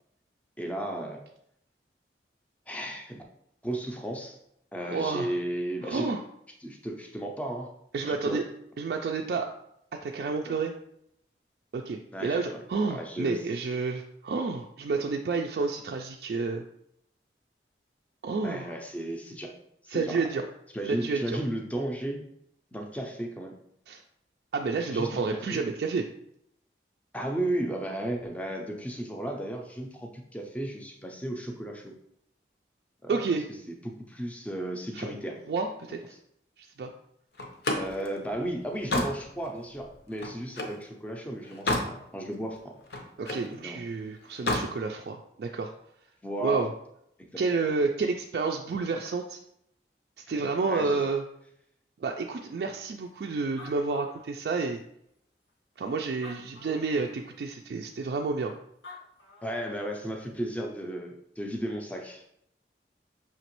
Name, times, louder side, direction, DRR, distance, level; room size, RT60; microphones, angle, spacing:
voice 1, 0.6-1.2 2.7-3.2 3.6-4.4 4.7-6.1 6.6-7.7 8.1-8.4 10.4-10.6 12.1-12.6 12.9-13.4 18.4-19.5 19.9-20.3 20.7-22.2 22.7-23.5 24.9-25.6 27.1-31.9 33.0-33.2 33.7-35.4 37.7-42.8 43.5-43.8 46.2-46.7 47.2-47.4 50.3-51.0 59.4-62.4, right 1 dB, 10° left, 2 dB, 0.5 m, -34 dB
voice 2, 4.8-5.3 5.8-6.2 7.9-8.4 8.8-9.5 10.0-10.7 11.7-16.6 18.2-18.7 19.9-20.5 20.9-21.4 23.9-24.0 24.5-26.1 33.1-33.4 34.9-35.2 35.5-36.0 36.6-36.9 43.2-45.7 46.4-46.7 47.4-49.4 50.3-51.2 52.0-54.8 55.8-58.5, right 4 dB, 60° right, 2 dB, 0.3 m, -30 dB
Slam, 37.4-40.8 41.3-42.0 42.3-43.5 44.3-44.7, left 2 dB, 65° left, 0.7 m, -31 dB
Animal, 53.1-53.2 53.4-54.8 55.5-55.6 56.1-57.1 58.5-58.6 58.8-59.8, left 2 dB, 90° left, 1.4 m, -48 dB
5.7 x 3.0 x 3.0 m, 0.74 s
head